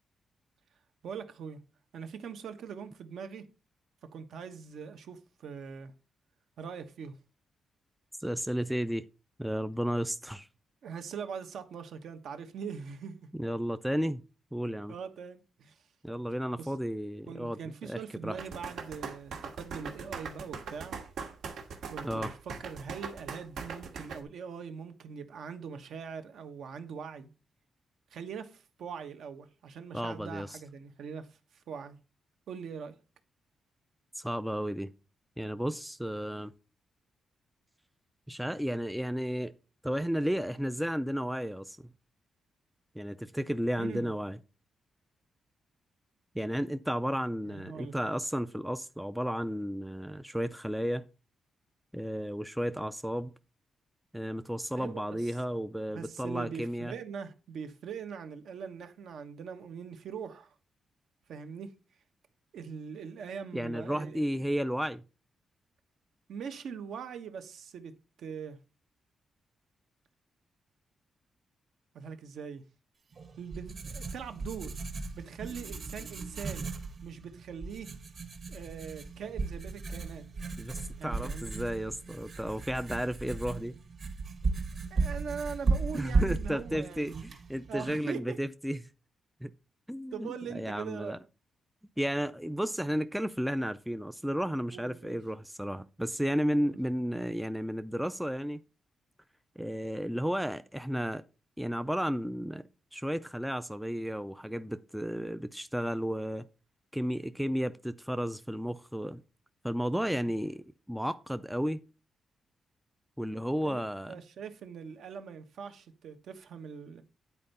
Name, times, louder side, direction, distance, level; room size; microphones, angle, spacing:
voice 1, 1.0-1.6 1.9-3.5 4.1-5.9 6.6-7.2 10.8-13.3 14.9-15.9 16.5-16.7 17.3-21.0 21.9-27.3 28.1-32.0 32.5-33.0 43.8-44.1 47.5-48.0 54.7-55.4 55.9-60.6 61.3-61.7 62.5-64.2 66.3-68.6 71.9-72.6 73.4-74.9 75.2-76.7 77.0-77.9 78.5-80.2 81.0-81.5 84.9-87.2 87.7-88.4 90.1-91.2 94.7-95.2 96.6-96.7 113.6-113.8 114.1-117.0, right 6 dB, 65° right, 1.0 m, -42 dB
voice 2, 8.2-9.0 9.4-10.5 13.3-14.2 14.5-14.9 16.0-18.4 22.0-22.3 29.9-30.6 34.2-34.9 35.4-36.5 38.3-39.5 39.8-41.9 43.0-44.4 46.3-51.1 51.9-53.3 54.1-56.9 63.5-65.0 80.6-83.7 85.9-88.8 89.4-89.5 89.9-91.2 92.0-98.6 99.6-101.2 101.6-102.6 102.9-106.5 106.9-109.2 109.6-111.8 113.2-114.2, equal, ahead, 0.3 m, -33 dB
sound 1, 18.4-24.2, right 5 dB, 85° right, 1.9 m, -40 dB
Writing, 73.1-87.9, right 3 dB, 45° right, 1.5 m, -35 dB
9.7 x 4.4 x 5.3 m
wide cardioid pair, 180°, 0 cm